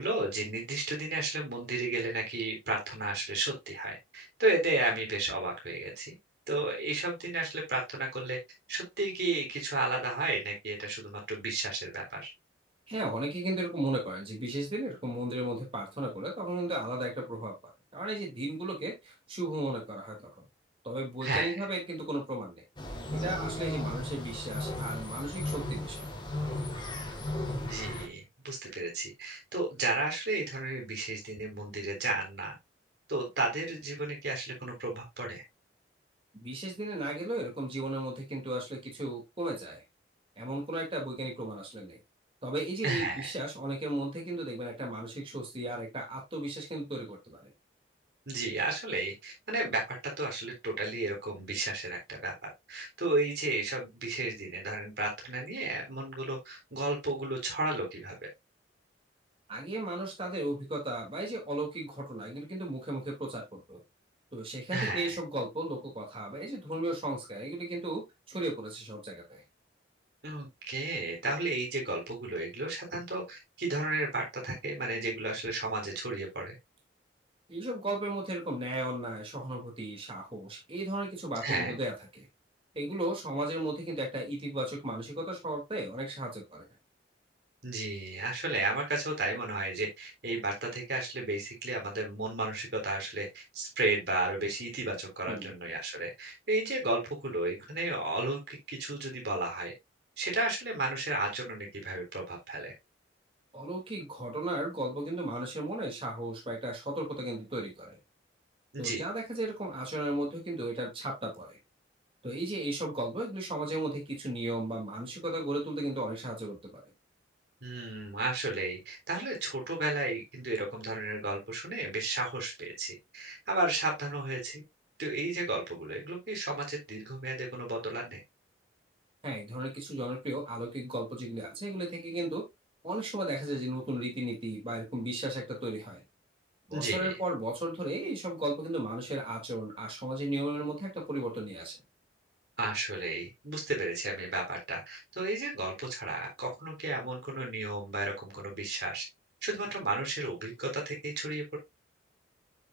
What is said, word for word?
হলো যে নির্দিষ্ট দিনে আসলে মন্দিরে গেলে নাকি প্রার্থনা আসলে সত্যি হয়। তো এতে আমি বেশ অবাক হয়ে গেছি। তো এইসব দিনে আসলে প্রার্থনা করলে সত্যিই কি কিছু আলাদা হয় নাকি এটা শুধুমাত্র বিশ্বাসের ব্যাপার? হ্যাঁ, অনেকে কিন্তু এরকম মনে করেন যে বিশেষ দিনে এরকম মন্দিরের মধ্যে প্রার্থনা করলে তখন কিন্তু আলাদা একটা প্রভাব পড়ে। কারণ এই যে দিনগুলোকে শুভ মনে করা হয় তখন। তবে হ্যাঁ, বৈজ্ঞানিকভাবে এর কিন্তু কোনো প্রমাণ নেই। এটা আসলে এই যে মানুষের বিশ্বাস আর মানসিক শক্তির বিষয়। জি, বুঝতে পেরেছি। তো যারা আসলে এই ধরনের বিশেষ দিনে মন্দিরে যান না, তো তাদের জীবনে কি আসলে কোনো প্রভাব পড়ে? বিশেষ দিনে না গেলেও এরকম জীবনের মধ্যে কিন্তু আসলে কিছু কমে যায়। এমন কোনো একটা বৈজ্ঞানিক প্রমাণ আসলে নেই। তবে এই যে এই হ্যাঁ, বিশ্বাস অনেকের মধ্যে কিন্তু দেখবেন একটা মানসিক স্বস্তি আর একটা আত্মবিশ্বাস কিন্তু তৈরি করতে পারে। জি, আসলেই। মানে ব্যাপারটা তো আসলে টোটালি এরকম বিশ্বাসের একটা ব্যাপার। তো এই যে এসব বিশেষ দিনে ধরেন প্রার্থনা নিয়ে এমনগুলো গল্পগুলো ছড়ালো কিভাবে? আগে মানুষ তাদের অভিজ্ঞতা বা এই যে অলৌকিক ঘটনা এগুলো কিন্তু মুখে মুখে প্রচার করতো। তো সেখান থেকে হ্যাঁ, এইসব গল্প লোককথা বা এই যে ধর্মীয় সংস্কার এগুলি কিন্তু ছড়িয়ে পড়েছে সব জায়গাতে। ওকে। তাহলে এই যে গল্পগুলো এগুলো সাধারণত কি ধরনের বার্তা থাকে? মানে যেগুলো আসলে সমাজে ছড়িয়ে পড়ে? এইসব গল্পের মধ্যে এরকম ন্যায় অন্যায় সহানুভূতি সাহস এই ধরনের কিছু বার্তা হ্যাঁ, কিন্তু দেয়া থাকে। এগুলো সমাজের মধ্যে কিন্তু একটা ইতিবাচক মানসিকতা সরতে অনেক সাহায্য করে। জি, আসলে আমার কাছেও তাই মনে হয় যে এই বার্তা থেকে আসলে বেসিক্যালি আমাদের মন মানসিকতা আসলে স্প্রেড বা আরো বেশি ইতিবাচক করার হুম। জন্যই আসলে। এই যে গল্পগুলো এখানে অলৌকিক কিছু যদি বলা হয়, সেটা আসলে মানুষের আচরণে কিভাবে প্রভাব ফেলে? অলৌকিক ঘটনার গল্প কিন্তু মানুষের মনে সাহস বা একটা সতর্কতা কিন্তু তৈরি করে। তো জি, যা দেখা যায় এরকম আচরণের মধ্যে কিন্তু এটার ছাপটা পড়ে। তো এই যে এইসব গল্প এগুলো সমাজের মধ্যে কিছু নিয়ম বা মানসিকতা গড়ে তুলতে কিন্তু অনেক সাহায্য করতে পারে। হুম, আসলেই। তাহলে ছোটবেলায় কিন্তু এরকম ধরনের গল্প শুনে বেশ সাহস পেয়েছি। আবার সাবধানও হয়েছি। তো এই যে গল্পগুলো, এগুলো কি সমাজের দীর্ঘমেয়াদে কোনো বদল আনে? হ্যাঁ, এই ধরনের কিছু জনপ্রিয় অলৌকিক গল্প যেগুলো আছে এগুলো থেকে কিন্তু অনেক সময় দেখা যায় যে নতুন রীতিনীতি বা এরকম বিশ্বাস একটা তৈরি হয়। জি। বছরের পর বছর ধরে এইসব গল্প কিন্তু মানুষের আচরণ আর সমাজের নিয়মের মধ্যে একটা পরিবর্তন নিয়ে আসে। আসলেই বুঝতে পেরেছি আমি ব্যাপারটা। তো এই যে গল্প ছাড়া কখনো কি এমন কোনো নিয়ম বা এরকম কোনো বিশ্বাস শুধুমাত্র মানুষের অভিজ্ঞতা থেকেই ছড়িয়ে পড়ে?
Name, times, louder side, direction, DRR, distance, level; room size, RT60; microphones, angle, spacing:
voice 1, 0.0-6.1 6.5-8.4 8.7-12.3 21.2-21.7 27.6-32.6 33.1-35.4 42.8-43.3 48.3-58.2 64.7-65.2 70.2-76.6 81.4-81.7 87.6-99.7 100.2-102.7 108.7-109.0 117.6-124.6 125.0-128.2 136.7-137.1 142.6-149.0 149.4-151.6, right 2 dB, 65° right, 1 dB, 3.8 m, -33 dB
voice 2, 12.9-20.3 20.8-22.6 23.1-26.1 36.3-39.8 40.4-42.0 42.4-47.5 59.5-63.8 64.3-69.4 77.5-82.2 82.7-86.6 95.3-95.5 103.5-108.0 108.8-111.6 112.2-116.8 129.2-132.4 132.8-136.0 136.7-141.8, right 1 dB, 30° right, 0 dB, 3.0 m, -35 dB
sound 1, 22.8-28.1, left 1 dB, 25° left, 2.1 m, -35 dB
9.0 x 6.6 x 2.6 m, 0.20 s
head